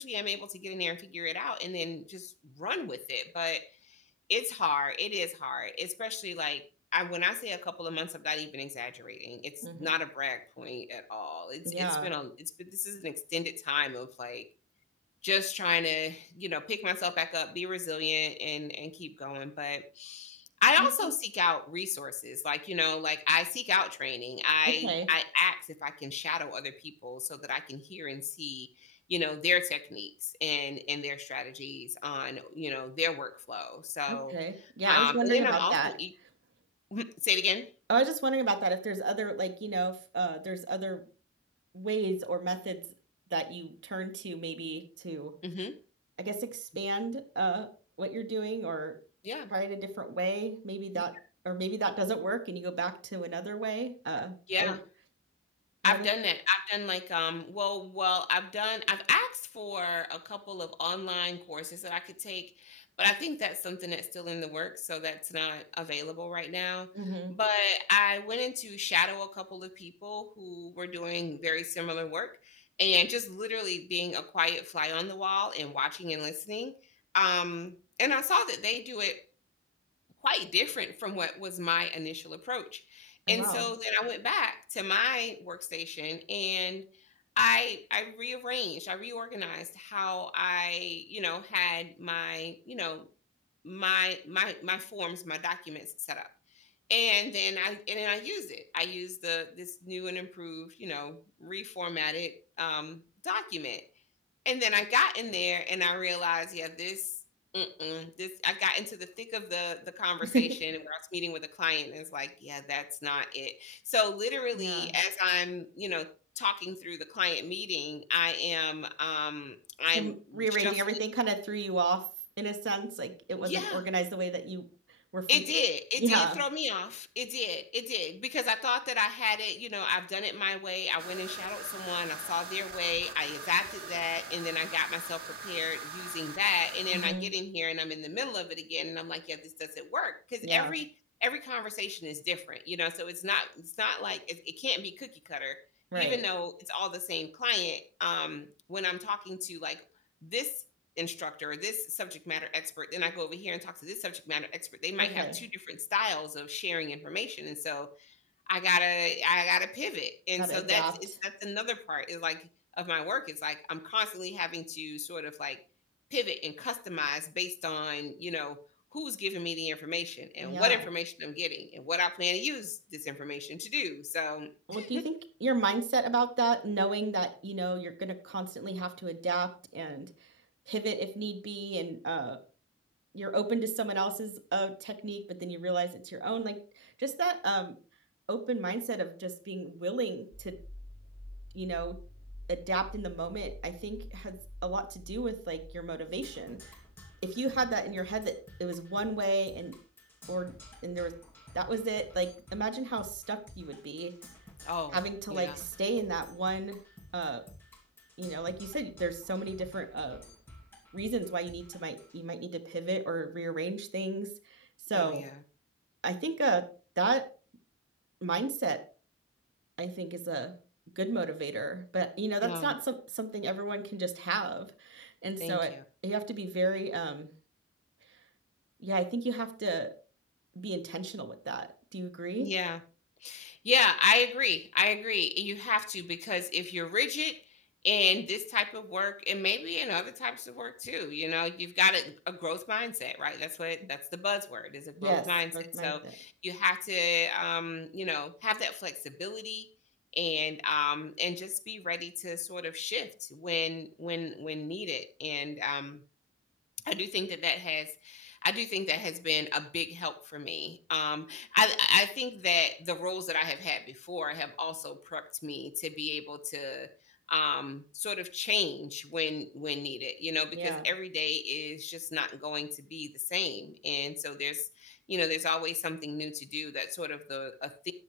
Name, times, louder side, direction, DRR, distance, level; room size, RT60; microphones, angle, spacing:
voice 1, 0.0-3.7 4.3-6.6 6.9-12.3 12.6-14.4 15.2-28.7 29.1-30.1 30.4-34.3 34.9-36.1 36.9-37.7 45.4-45.7 49.2-49.5 50.9-51.0 54.5-54.8 55.8-66.9 67.3-76.7 77.1-77.7 78.0-79.2 80.2-86.8 87.4-93.1 93.6-96.3 96.9-103.8 104.5-107.0 107.5-116.1 116.4-120.1 120.6-120.7 123.4-123.8 125.3-140.9 141.2-145.6 145.9-149.8 150.2-150.5 151.0-154.5 154.8-157.9 158.5-162.4 162.8-165.6 166.1-168.6 168.9-175.0 204.6-205.0 205.3-205.6 214.9-215.3 222.4-222.7 225.4-225.8 232.4-232.8 233.2-237.4 237.8-245.5 245.8-249.7 250.2-256.0 256.8-266.9 267.3-277.9, left 6 dB, 40° left, 10 dB, 0.8 m, -32 dB
voice 2, 11.6-12.1 20.8-20.9 24.8-25.1 34.1-35.9 37.9-41.0 41.7-42.8 43.3-45.3 46.2-47.7 48.0-48.9 49.5-51.1 51.4-54.8 55.8-56.1 66.9-67.3 83.3-83.7 110.3-110.5 114.5-114.9 119.9-122.1 122.4-124.6 125.1-125.4 126.0-126.4 136.9-137.3 140.4-140.7 145.9-146.2 155.0-155.4 160.4-160.9 170.4-170.8 174.7-180.1 180.7-182.4 183.1-187.7 188.3-190.6 191.5-192.0 192.5-196.6 197.2-199.8 200.3-200.5 200.8-201.1 201.5-204.1 204.9-206.8 207.1-207.4 208.2-210.2 210.9-214.3 214.9-215.2 216.0-216.7 217.0-217.2 218.2-218.8 219.8-220.5 221.0-225.7 226.0-227.3 228.8-229.9 230.5-232.5 245.0-245.3 245.5-246.1 270.5-270.8, right 3 dB, 80° right, 8 dB, 1.3 m, -32 dB
sound 1, 131.0-137.1, right 4 dB, 55° right, 2.4 m, -42 dB
sound 2, 190.3-197.5, left 1 dB, 75° left, 2.6 m, -48 dB
Percussion, 196.2-212.2, left 1 dB, 10° left, 2.5 m, -53 dB
13.0 x 9.9 x 3.2 m, 0.34 s
head